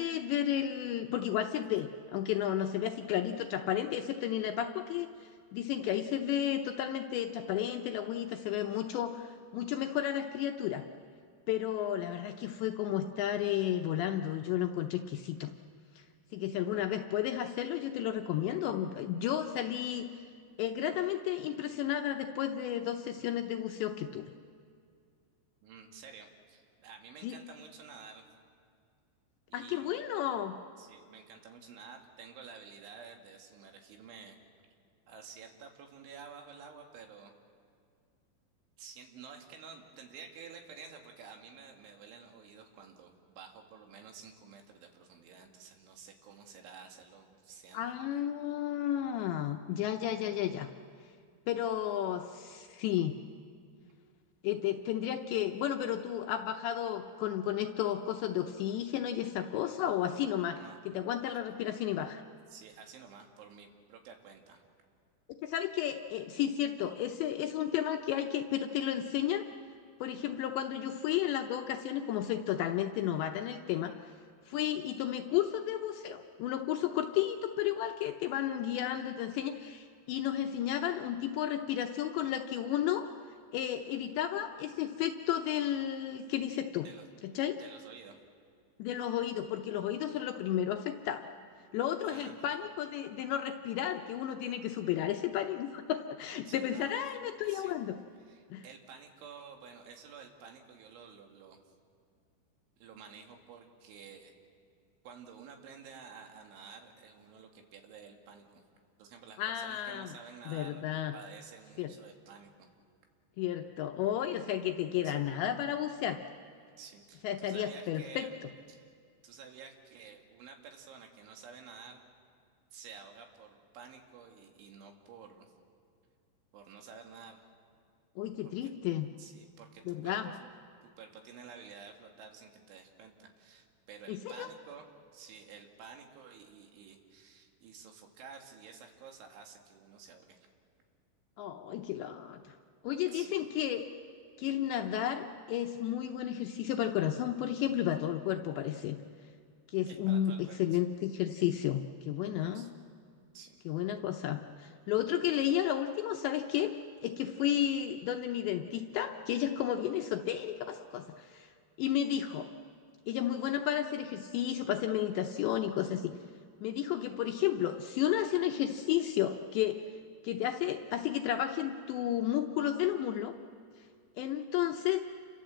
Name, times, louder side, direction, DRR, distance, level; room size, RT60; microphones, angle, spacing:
voice 1, 0.0-5.1 5.5-10.8 11.5-15.5 16.3-20.1 20.6-24.3 27.2-27.4 29.5-30.6 47.7-50.7 51.5-53.2 54.4-60.6 60.9-62.2 65.4-69.4 70.0-73.9 74.5-83.1 83.5-86.9 87.2-87.6 88.8-91.3 91.7-98.0 98.5-98.6 109.4-110.1 110.5-111.1 111.8-111.9 113.4-116.2 117.2-118.3 128.2-129.1 129.9-130.3 134.1-134.5 141.4-142.4 142.8-143.8 144.4-149.0 149.7-152.8 153.7-156.7 157.0-161.5 161.8-162.5 163.1-166.1 166.6-169.8 170.2-173.4 174.2-175.0, left 11 dB, 75° left, 5 dB, 2.7 m, -32 dB
voice 2, 25.6-28.3 29.5-30.2 30.8-34.4 35.1-37.3 38.8-48.2 60.5-60.8 62.5-64.6 86.8-87.1 87.6-88.2 92.1-92.5 96.5-97.1 97.4-97.7 98.2-101.6 102.8-104.4 105.0-108.6 109.0-110.9 111.1-112.7 115.0-115.2 116.8-118.4 118.7-118.9 119.2-122.0 122.7-125.5 126.5-127.4 128.4-128.7 129.2-130.5 130.8-134.9 135.1-140.5 143.1-143.4 149.9-150.9 152.5-152.7 153.3-153.6, right 6 dB, 70° right, 3 dB, 4.5 m, -51 dB
30.0 x 26.0 x 7.7 m, 2.3 s
omnidirectional pair, 5.8 m